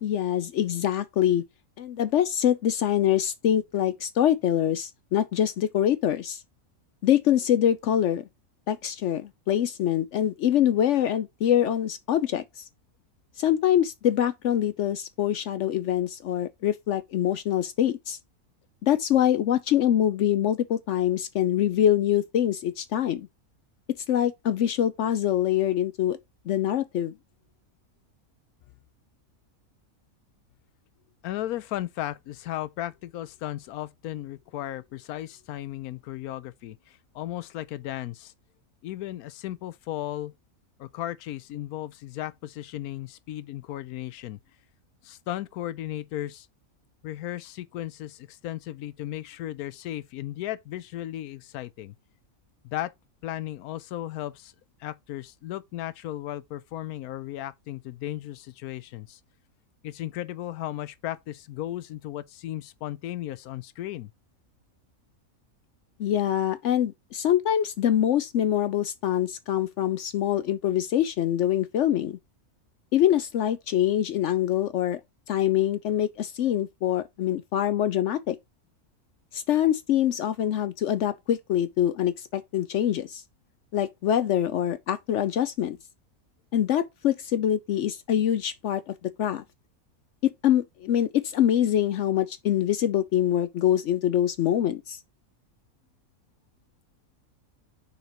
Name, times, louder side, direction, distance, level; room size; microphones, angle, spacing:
voice 1, 0.0-1.4 1.8-6.4 7.0-8.2 8.7-12.6 13.4-18.2 18.8-23.3 24.1-26.2 26.5-27.1 66.0-72.2 72.9-75.0 75.3-78.4 79.3-83.2 83.7-85.8 86.5-89.4 90.2-95.0, left 11 dB, 65° left, 0.8 m, -24 dB
voice 2, 31.2-38.3 38.8-40.3 40.8-44.4 45.0-46.5 47.0-51.9 52.6-52.9 53.2-54.5 54.8-59.2 59.8-64.1, left 13 dB, 85° left, 1.1 m, -35 dB
6.6 x 5.8 x 2.9 m
omnidirectional pair, 1.5 m